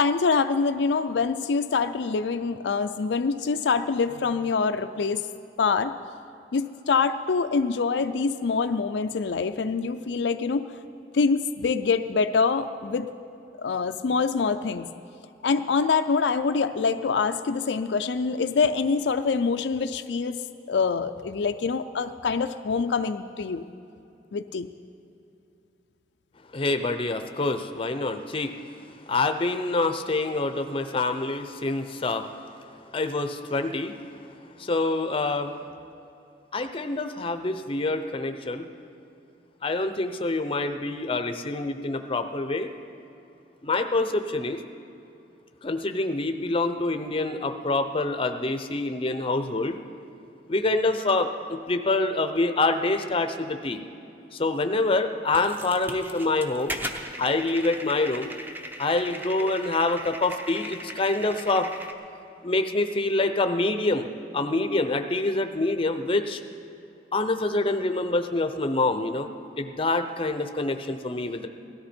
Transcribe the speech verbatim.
times what happens that, you know, once you start to living uh, once you start to live from your place far, you start to enjoy these small moments in life, and you feel like, you know, things they get better with uh, small small things. And on that note, I would like to ask you the same question: is there any sort of emotion which feels uh, like, you know, a kind of homecoming to you with tea? Hey, buddy, of course, why not? See, I've been uh, staying out of my family since uh, I was twenty. So, uh, I kind of have this weird connection. I don't think so, you might be uh, receiving it in a proper way. My perception is, considering we belong to Indian, a proper uh, Desi Indian household, we kind of uh, prepare, uh, we, our day starts with the tea. So whenever I'm far away from my home, I live at my room, I'll go and have a cup of tea. It's kind of uh, makes me feel like a medium, a medium, a tea is that medium, which all of a sudden remembers me of my mom, you know. It that kind of connection for me with the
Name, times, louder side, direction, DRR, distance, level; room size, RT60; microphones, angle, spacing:
voice 1, 0.0-5.2 5.6-5.9 6.5-10.7 11.1-13.1 13.6-14.9 15.4-20.4 20.7-23.6 24.3-24.7, left 5 dB, 75° left, 9 dB, 0.4 m, -25 dB
voice 2, 26.5-28.5 29.1-32.3 32.9-33.9 34.6-35.5 36.5-38.7 39.6-42.7 43.6-44.6 45.6-49.8 50.5-53.8 54.3-56.8 57.2-58.3 58.8-61.7 62.4-64.1 64.3-66.4 67.1-69.3 69.6-71.5, left 2 dB, 30° left, 8 dB, 0.6 m, -26 dB
sound 1, 55.3-61.9, right 1 dB, 10° right, 0.7 m, -38 dB
17.5 x 13.0 x 4.4 m, 2.8 s
head